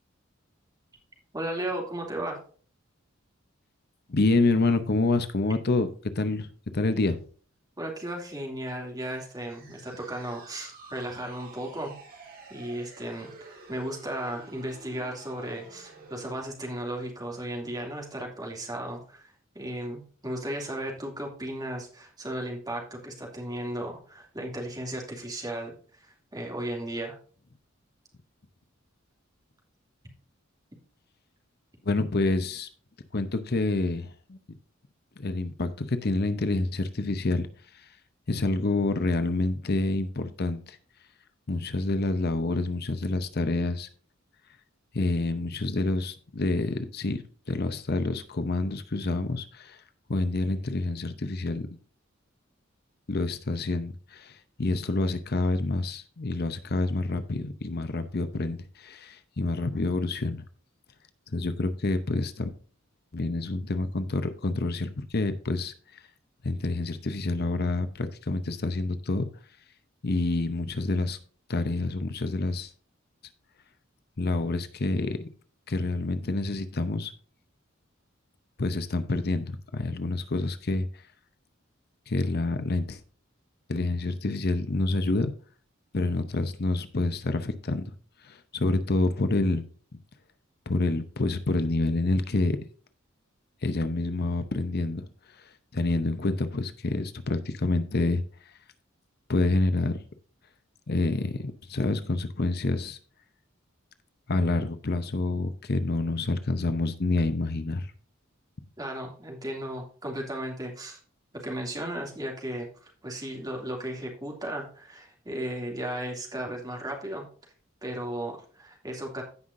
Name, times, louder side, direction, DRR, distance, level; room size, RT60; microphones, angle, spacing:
voice 1, 1.3-2.4 7.8-12.0 12.5-27.2 108.8-111.0 111.3-117.3 117.8-119.2, right 1 dB, 20° right, 0 dB, 2.5 m, -35 dB
voice 2, 4.1-5.9 6.2-6.5 6.7-7.2 31.8-32.7 33.1-34.4 35.2-37.5 37.7-37.9 38.3-40.8 41.5-43.9 44.9-49.8 50.1-51.7 53.1-60.4 61.3-62.5 63.1-66.0 66.4-69.3 70.0-71.2 71.5-72.7 74.2-75.3 75.7-77.1 78.6-80.9 82.1-83.0 83.7-85.3 85.9-87.9 88.2-89.6 90.7-92.6 93.6-95.1 95.7-98.2 99.3-100.0 100.9-101.4 101.7-103.0 104.3-107.9, left 2 dB, 55° left, 10 dB, 0.8 m, -27 dB
sound 1, 9.0-16.4, right 3 dB, 45° right, 2.7 m, -49 dB
16.0 x 5.7 x 2.6 m, 0.42 s
head